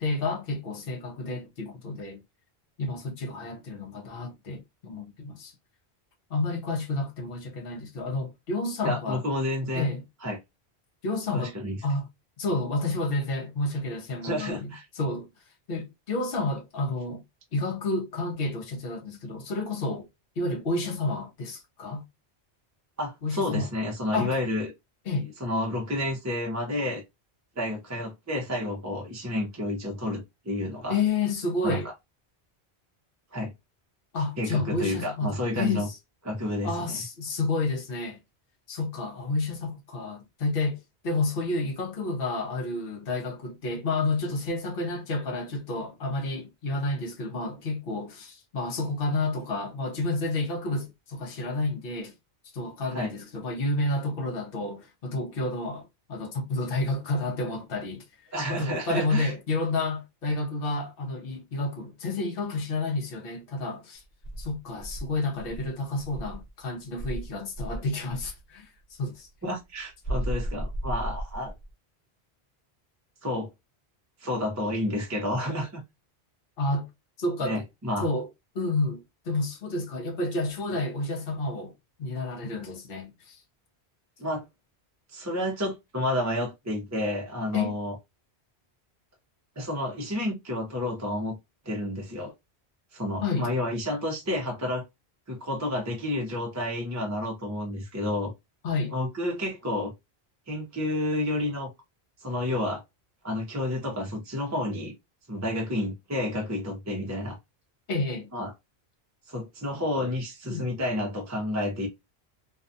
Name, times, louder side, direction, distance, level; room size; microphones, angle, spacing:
voice 1, 0.0-2.2 2.8-5.5 6.3-9.2 9.7-10.0 11.0-11.5 11.8-12.0 12.4-15.3 15.7-17.2 17.5-20.1 20.4-22.0 23.2-23.7 24.1-24.4 25.1-25.3 30.9-31.9 34.1-36.0 36.6-38.2 38.7-40.8 41.0-52.1 52.5-58.1 58.5-64.0 64.4-69.3 76.6-76.9 77.2-77.6 78.0-78.3 78.5-81.7 82.0-83.4 87.5-87.8 93.2-93.5 98.6-98.9 107.9-108.3 110.5-110.7, left 2 dB, 65° left, 1.0 m, -30 dB
voice 2, 8.8-9.9 10.2-10.4 11.3-11.8 14.2-14.8 23.0-24.7 25.4-27.0 27.6-31.0 31.6-31.9 33.3-33.5 34.4-35.9 36.2-37.0 52.9-53.1 58.3-59.3 69.4-71.5 73.2-73.5 74.2-75.8 77.4-78.1 84.2-84.4 85.1-88.0 89.6-91.3 91.6-92.3 92.9-94.8 95.3-98.3 98.9-99.9 100.5-101.7 102.2-102.8 103.2-104.9 105.3-107.4 108.3-108.5 109.3-111.9, left 1 dB, 20° right, 0.5 m, -30 dB
Insect, 64.2-66.5 67.0-68.4 70.0-71.7, right 1 dB, 90° left, 1.2 m, -34 dB
2.6 x 2.2 x 2.5 m
omnidirectional pair, 1.1 m